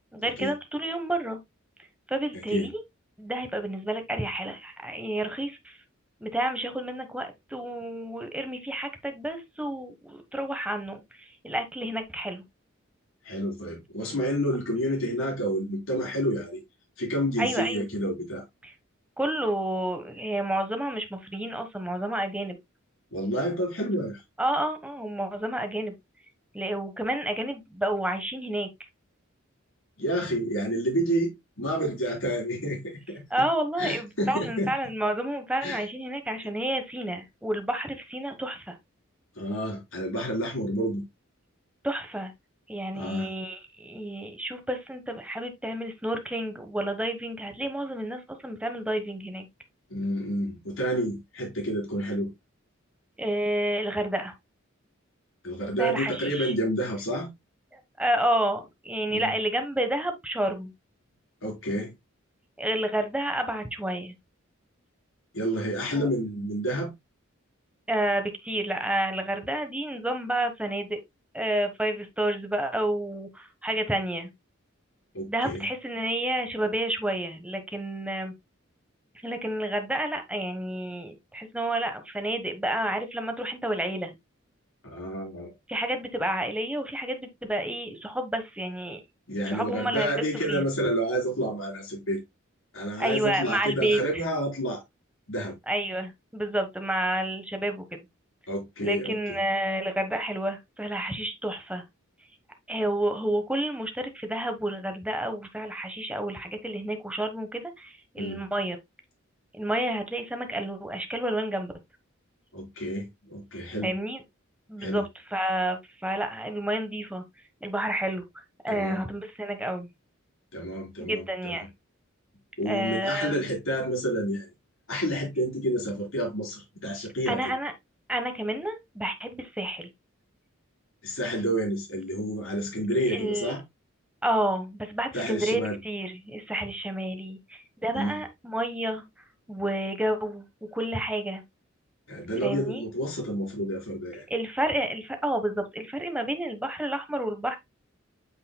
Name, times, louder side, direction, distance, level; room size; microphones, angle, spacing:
voice 1, 0.1-1.4 2.1-2.8 3.2-5.8 6.2-12.4 17.4-17.9 18.6-18.7 19.2-22.6 24.4-25.9 26.5-28.7 33.3-38.8 41.8-42.3 42.7-49.5 53.2-54.3 55.8-56.5 57.7-60.7 62.6-64.1 65.9-66.1 67.9-71.0 71.3-74.3 75.2-78.3 79.2-84.1 85.7-89.0 89.5-90.6 93.0-94.2 95.7-97.8 98.8-101.8 102.7-108.8 109.6-111.7 113.8-114.2 114.7-117.2 117.6-119.9 121.1-121.7 122.6-123.4 127.3-127.7 128.1-129.9 133.1-133.5 134.2-139.0 139.5-140.5 140.7-141.4 142.4-142.8 144.3-147.6, right 1 dB, 5° right, 1.2 m, -30 dB
voice 2, 13.2-16.6 17.0-18.4 23.1-24.2 30.0-33.5 33.8-34.7 35.6-35.8 39.4-41.0 42.9-43.3 49.9-52.3 55.4-57.3 59.1-59.3 61.4-61.9 65.3-66.9 75.1-75.7 84.8-85.5 89.3-92.2 92.7-94.8 95.3-95.6 98.5-99.2 108.2-108.4 112.5-113.9 114.8-115.0 118.7-119.0 120.5-121.6 122.6-124.5 124.9-127.5 131.0-133.6 135.1-135.8 137.9-138.2 142.1-144.2, equal, 70° left, 4.4 m, -29 dB
8.9 x 5.5 x 2.2 m
head